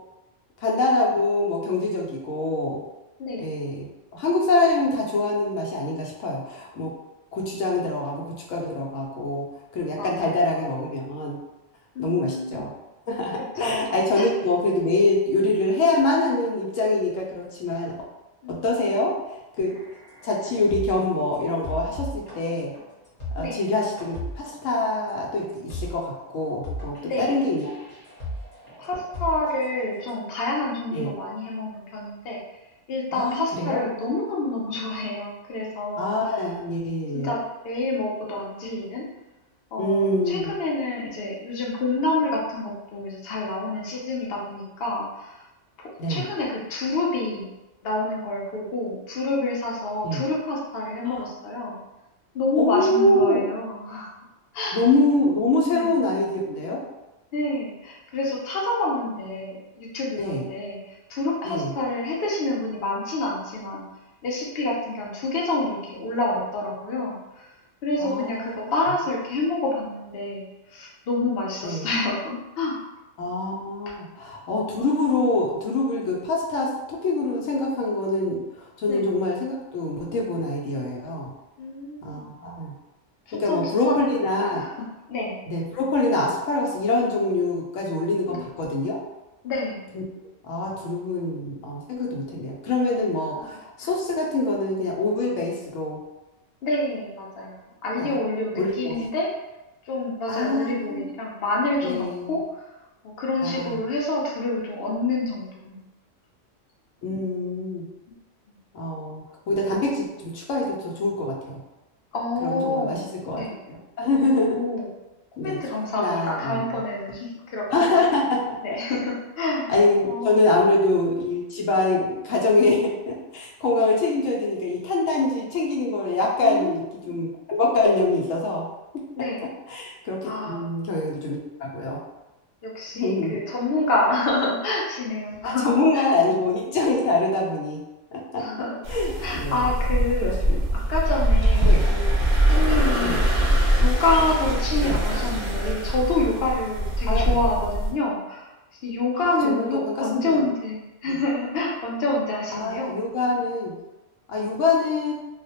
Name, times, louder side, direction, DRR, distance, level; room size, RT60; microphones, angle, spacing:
voice 1, 0.6-2.8 3.4-3.9 4.1-6.9 7.3-9.5 9.7-11.4 12.0-12.7 13.1-18.0 18.5-19.1 19.6-19.7 20.2-22.7 23.4-27.7 30.9-31.1 33.1-33.9 36.0-37.3 39.8-40.5 46.0-46.3 50.0-50.2 51.0-51.2 52.6-53.4 54.7-56.8 60.2-60.5 61.4-61.7 68.0-68.6 71.6-71.9 73.2-81.3 82.0-82.7 83.3-84.6 85.5-89.0 89.9-90.0 90.5-96.0 97.9-98.2 98.6-99.1 100.3-101.0 101.8-102.3 103.4-103.8 107.0-107.8 108.7-111.6 112.4-114.6 115.4-115.6 115.9-116.8 117.7-118.6 119.7-128.7 128.9-129.0 129.7-132.0 132.9-133.4 133.8-133.9 135.4-137.8 138.1-138.4 138.9-139.7 140.2-140.6 141.6-141.9 143.0-143.2 144.8-145.0 147.1-147.3 149.4-150.4 151.1-151.2 152.5-153.7 154.3-155.1, left 2 dB, 85° left, -2 dB, 0.9 m, -24 dB
voice 2, 3.2-3.5 10.0-10.3 11.9-12.6 13.6-14.3 18.4-18.7 23.4-23.6 27.0-27.4 28.8-32.4 32.9-36.1 37.1-39.1 39.7-45.4 45.8-47.5 47.8-51.8 52.3-54.1 54.5-54.8 55.7-55.9 57.3-63.9 64.2-67.5 67.8-70.4 70.7-72.8 73.9-74.0 78.9-79.1 81.6-82.3 83.3-84.7 85.1-85.4 88.3-88.4 89.4-89.8 93.4-93.5 96.6-99.3 99.9-102.4 103.2-105.8 112.1-113.0 113.3-113.5 114.4-114.9 115.4-117.7 118.6-119.7 120.1-120.4 126.4-127.2 129.2-129.4 130.2-130.7 132.6-135.7 135.9-136.1 138.4-138.8 139.2-140.3 140.9-142.1 142.5-143.4 143.8-148.5 148.8-153.0, left 2 dB, 60° left, -3 dB, 0.7 m, -27 dB
resonoid mgreel, 19.6-21.2 21.6-30.1, left 1 dB, 40° left, 1.0 m, -37 dB
sound 1, 138.8-147.9, equal, 45° right, 0.6 m, -22 dB
2.4 x 2.1 x 2.7 m, 1.0 s
omnidirectional pair, 1.3 m